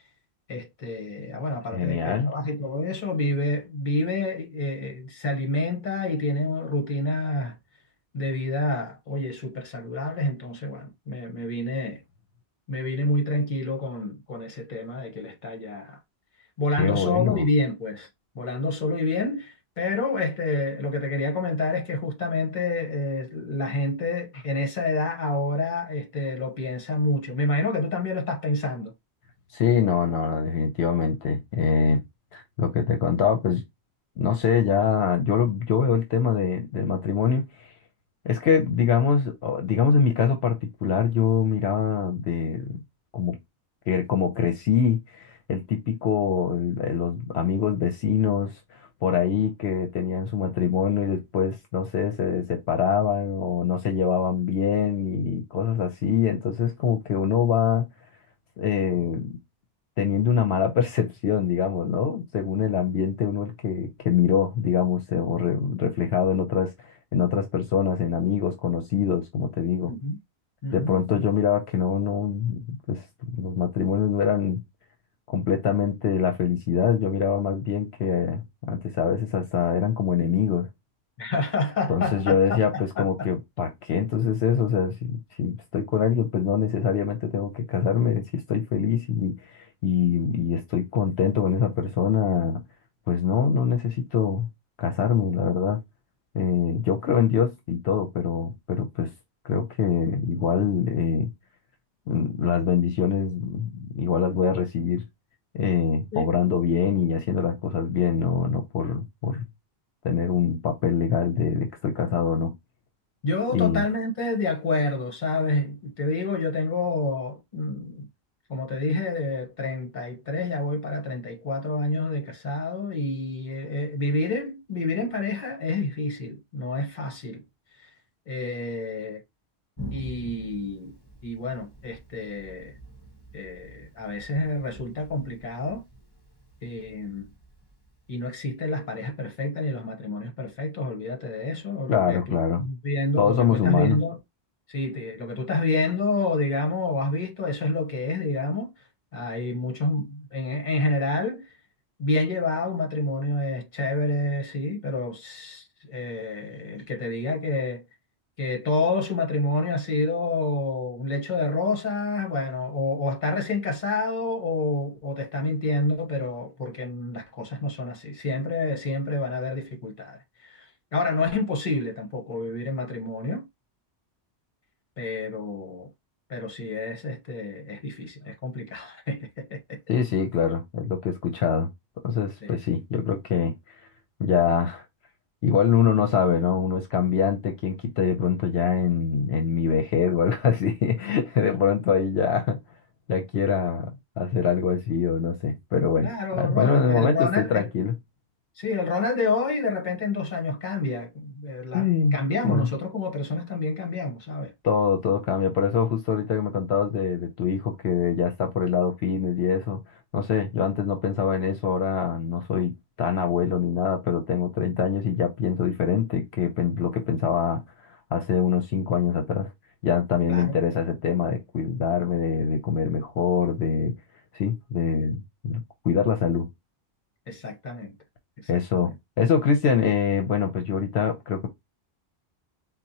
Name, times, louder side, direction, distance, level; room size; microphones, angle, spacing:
voice 1, 0.5-7.6 8.1-12.0 12.7-16.0 16.6-18.1 18.3-28.9 69.9-70.2 70.6-71.3 81.2-83.1 106.1-106.3 113.2-118.1 118.5-127.4 128.3-129.2 129.9-130.9 131.2-132.8 133.3-135.8 136.6-137.3 138.1-142.2 142.6-144.2 144.7-148.7 149.1-151.5 152.0-157.8 158.4-173.5 175.0-175.9 176.3-179.8 182.4-182.6 196.0-197.7 198.6-204.5 220.3-220.5 227.3-228.0 228.4-228.9, left 2 dB, 45° left, 1.1 m, -28 dB
voice 2, 1.7-2.3 16.8-17.4 29.5-32.0 32.3-33.6 34.2-37.7 38.2-42.8 43.1-43.4 43.9-57.9 58.6-59.4 60.0-69.9 70.7-74.6 75.3-80.7 81.9-92.6 93.1-94.5 94.8-95.8 96.3-99.1 99.4-101.3 102.1-105.0 105.5-109.4 110.0-112.5 113.5-113.8 141.9-142.6 143.2-144.0 179.9-181.7 182.0-183.5 184.2-184.8 185.4-192.6 193.1-193.9 194.2-197.9 201.7-202.7 204.6-209.8 210.1-219.5 219.8-224.0 224.3-226.5 228.5-228.9 229.2-231.5, left 7 dB, 75° left, 0.9 m, -24 dB
Thunder, 129.8-139.2, equal, 25° left, 1.0 m, -45 dB
4.2 x 2.2 x 2.7 m
omnidirectional pair, 1.1 m